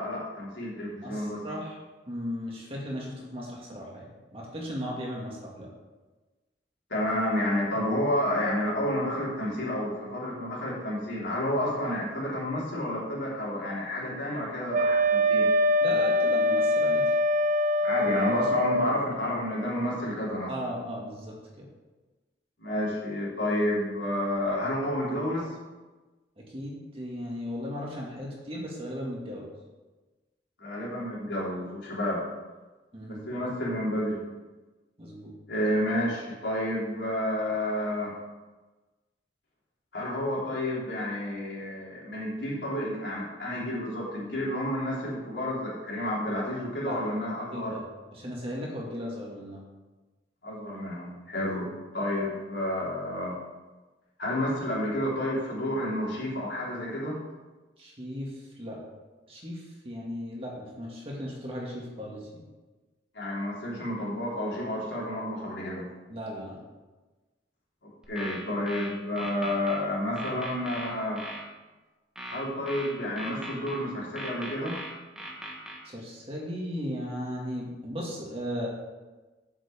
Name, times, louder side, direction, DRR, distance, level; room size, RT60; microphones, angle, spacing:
voice 1, 0.0-1.4 6.9-15.5 17.8-20.5 22.6-25.5 30.6-32.2 33.1-34.2 35.5-38.1 39.9-47.8 50.4-53.4 54.2-57.2 63.1-65.9 68.1-71.2 72.3-74.8, left 1 dB, 75° left, -5 dB, 3.6 m, -30 dB
voice 2, 1.0-1.7 2.1-4.1 4.3-5.7 15.8-17.1 20.5-21.7 26.4-29.5 32.9-33.2 35.0-35.3 46.8-47.0 47.5-47.8 48.1-49.6 51.4-51.5 57.8-58.8 59.3-62.4 66.1-66.6 75.8-78.7, equal, 30° right, -3 dB, 2.1 m, -36 dB
Wind instrument woodwind instrument, 14.7-19.0, left 1 dB, 45° right, 0.4 m, -24 dB
sound 1, 68.0-69.8 70.2-71.4 72.2-73.8 74.2-75.8, equal, 5° right, 1.4 m, -39 dB
7.7 x 6.1 x 7.1 m, 1.2 s
head